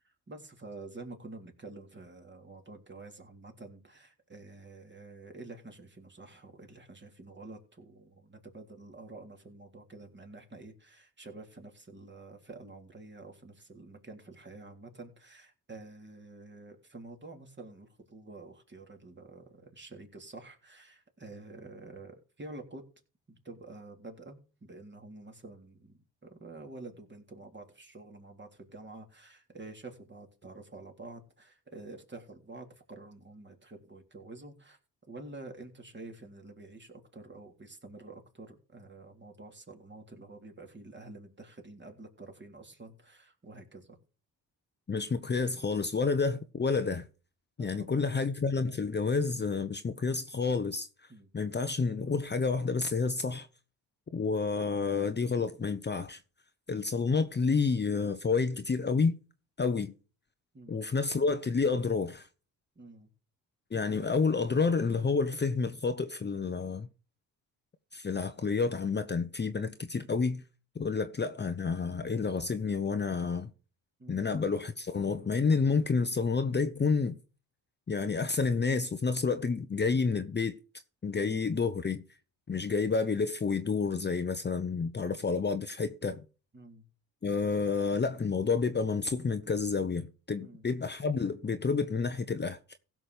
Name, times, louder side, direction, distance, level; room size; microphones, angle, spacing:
voice 1, 0.0-22.8 23.3-34.8 35.1-44.0 47.6-48.1 51.1-51.3 60.5-60.8 62.7-63.1 74.0-74.3 86.5-86.9 90.4-90.6, right 2 dB, 25° right, 3.4 m, -48 dB
voice 2, 44.9-47.0 47.6-50.9 51.3-53.5 54.1-56.2 56.7-59.2 59.6-59.9 60.7-62.3 63.7-66.9 67.9-70.4 70.7-73.5 74.1-77.2 77.9-80.5 81.0-82.0 82.5-86.2 87.2-92.6, left 4 dB, 25° left, 1.0 m, -29 dB
16.0 x 6.2 x 5.1 m
supercardioid pair, 65°, 40 cm